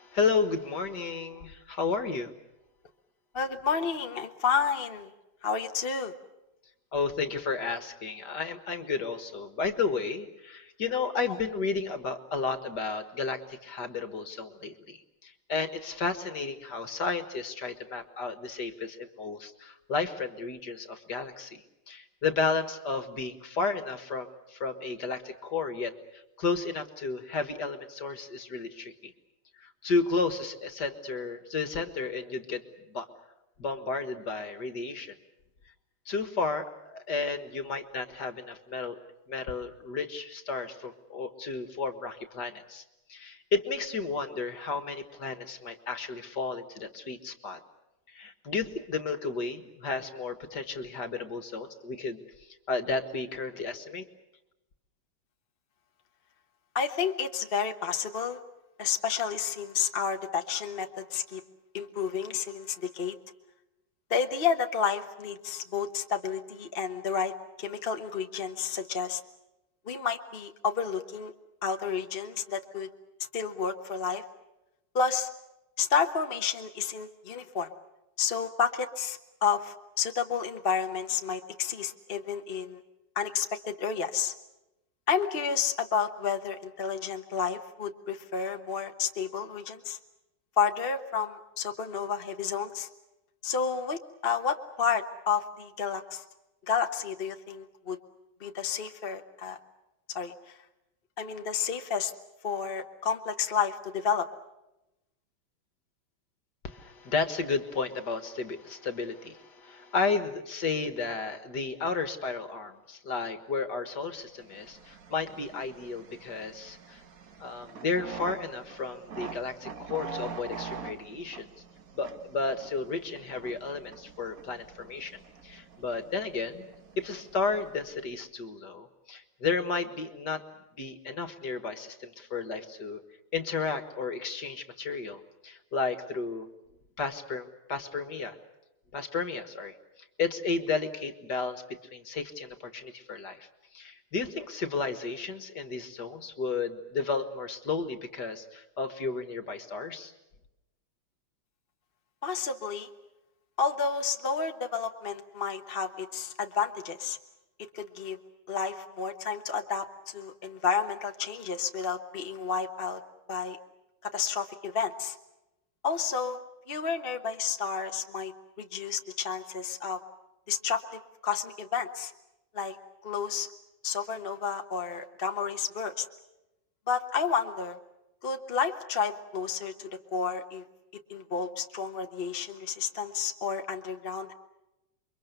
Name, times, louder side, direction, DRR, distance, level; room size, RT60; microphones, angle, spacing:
voice 1, 0.0-2.3 6.9-29.1 29.6-33.1 33.6-35.2 36.1-39.0 39.3-42.8 43.1-47.6 48.1-54.1 106.6-117.0 117.4-121.5 121.9-126.7 127.0-130.4 130.8-133.0 133.3-136.5 137.0-138.4 138.9-139.7 140.2-150.1, left 4 dB, 55° left, 9 dB, 2.2 m, -33 dB
voice 2, 3.3-5.1 5.4-6.1 11.3-11.4 56.7-58.4 58.8-61.4 61.7-63.2 64.1-67.3 67.6-69.2 69.8-71.3 71.6-72.9 73.3-74.2 74.9-75.3 75.8-77.7 78.2-82.8 83.1-84.3 85.1-90.0 90.6-92.9 93.4-96.2 96.7-98.0 98.4-99.6 100.1-100.6 101.2-102.1 102.4-104.3 152.2-152.9 153.6-157.2 157.7-158.2 158.5-163.0 163.3-163.6 164.0-165.2 165.8-166.4 166.7-168.3 168.6-170.0 170.5-172.1 172.5-172.8 173.0-173.5 173.8-176.1 176.9-177.8 178.2-180.6 181.1-184.3, left 6 dB, 35° left, 5 dB, 1.2 m, -30 dB
sound 1, 114.3-128.1, right 5 dB, 45° right, 1.7 m, -45 dB
29.0 x 23.5 x 6.8 m, 0.93 s
omnidirectional pair, 2.2 m